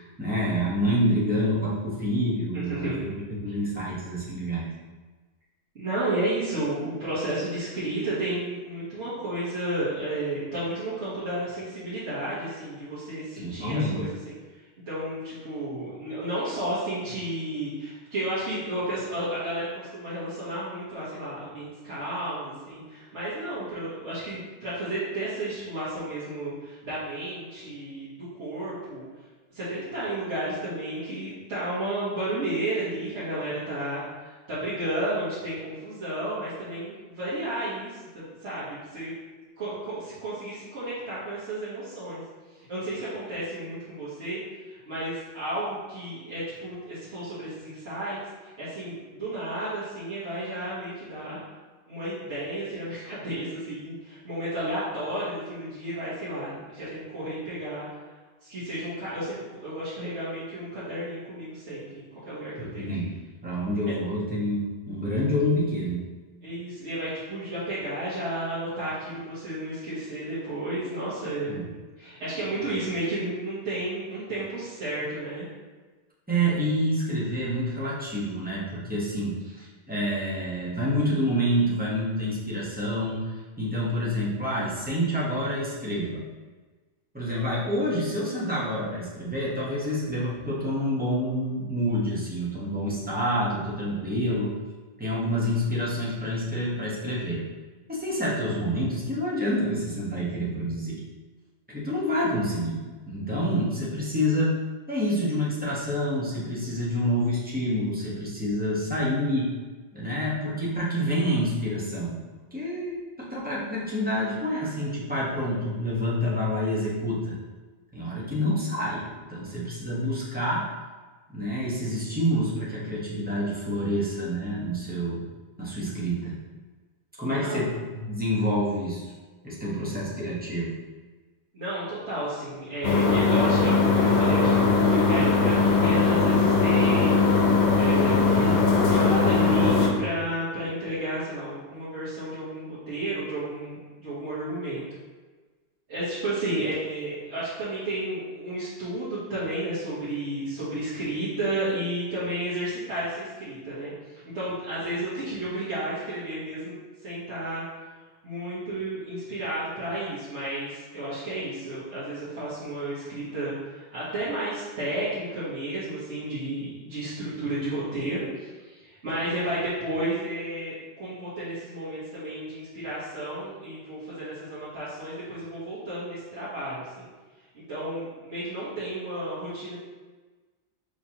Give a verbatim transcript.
né? A mãe brigando com, a, com o filho. Nossa, tem muitos insights assim legais. Não, e é isso. O, o processo de escrita tem muito uma coisa, é, tá muito no campo da sensibilidade, assim, de você sentir as Totalmente. coisas, assim. Então, tipo, n- não só sentir, porque eu acho que o pesso- a a galera costuma relacionar muito a, sei lá, ambientes calmos, assim. Mas não, pra- eu acho que para fazer ter essa estimulação mesmo da mente, do corpo. Você tem que estar em lugares também que tá uma barulheira ali, que a galera tá tá brigando, onde tem confusão, mas também variar isso, tá- sabe? Pra você co- co- se conseguir se conectar com essas emoções. Eu não sei se acontece muito com você, mas algo que é tipo, você falou sobre esses insights, é assim, do nada, assim, é, vai já meio que dar uma ideia assim na minha cabeça, assim, em momentos aleatórios, assim, do dia, e vai, sei lá, já tem que correr e pegar que seja um, ca- eu sempre eu gosto de carregar meio que um caderninho comigo sempre, em qualquer lugar que eu Eu esteja. também. Para onde eu vou, eu tenho um grande ou um pequeno. É isso. E aí vai, tipo, já pegar, já anotar aquilo pra você não esquecer depois. Nossa, é- É. acho que é muito isso, meio que não, não tem um tempo certo, né? É, e escrever é muito relativo, né? Porque assim, é, vai muito do momento, vai muito da inspiração. Então, por exemplo, ah, sente agora e escreva. Por exemplo, vai, hoje, se eu sentar agora para escrever, talvez eu escreva porque eu estou num bom mood, assim, eu estou em bom estado, estou tranquilo, tenho algumas inspirações para escrever, para escrever. Mas tem certos momentos que não adianta você sentar e querer produzir, porque tu não vai conseguir. Então, você precisa, é isso, de uma distração, você precisa de um novo estímulo, você precisa sair, né? Porque para que vem a inspiração? Porque para trabalhar com criatividade não é assim, tipo, ai, pronto, levanta, vai lá e executa. Tem hora que não sai. Então, você precisa buscar, né, esses estímulos para que a criatividade floresça, né, no seu, na sua escrita. Como é que você Não, desenvolve isso, esse teu processo criativo? não, total, assim. É, eu acho que, como eu falei, acho que, que vai de lugares diferentes. Às vezes tem. É, uma data limite para para entregar, sei lá, uma versão de algum roteiro ou de algum, de algum argumento. É tipo assim, é, eu acho que também tem um estudo também, né, sobre, sobre escrita e também exercitar essa escrita, né? Então, às vezes eu tenho que me obrigar a escrever mesmo sem estar muito inspirado para isso, mas eu acho que é isso. Eu- às vezes eu faço uma escrita até mais técnica mesmo, assim, de, de estrutura de roteiro. Mas aí vai depois, é, como vou tendo esses momentos também de inspiração e vou fazendo essas anotações, depois eu vou voltando nesse trabalho, assim. Então, meio que não tem uma rotina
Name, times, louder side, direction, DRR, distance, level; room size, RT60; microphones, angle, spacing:
voice 1, 0.0-4.7 13.4-14.0 62.6-63.1 63.4-66.1 71.5-71.6 76.3-83.3 83.6-86.2 87.1-94.5 95.0-97.4 97.9-101.0 101.7-102.8 103.1-104.5 104.9-109.5 109.9-112.2 112.5-113.0 113.3-117.4 117.9-120.7 121.3-125.2 125.6-126.4 127.2-129.0 129.4-130.7, equal, 10° right, -7 dB, 1.0 m, -27 dB
voice 2, 2.5-3.0 3.4-3.5 5.7-14.3 14.9-29.0 29.5-39.1 39.6-42.2 42.7-44.4 44.7-48.2 48.4-51.4 51.9-57.8 58.4-63.0 63.9-64.0 66.4-71.6 72.0-75.5 93.9-94.2 127.3-127.7 131.5-134.6 134.9-137.3 137.7-138.5 138.8-144.8 145.9-156.7 157.0-157.6 158.2-177.1 177.7-179.8, right 1 dB, 90° right, -11 dB, 1.5 m, -32 dB
sound 1, 132.8-139.9, left 4 dB, 85° left, 1.0 m, -20 dB
5.0 x 3.1 x 2.8 m, 1.3 s
omnidirectional pair, 1.1 m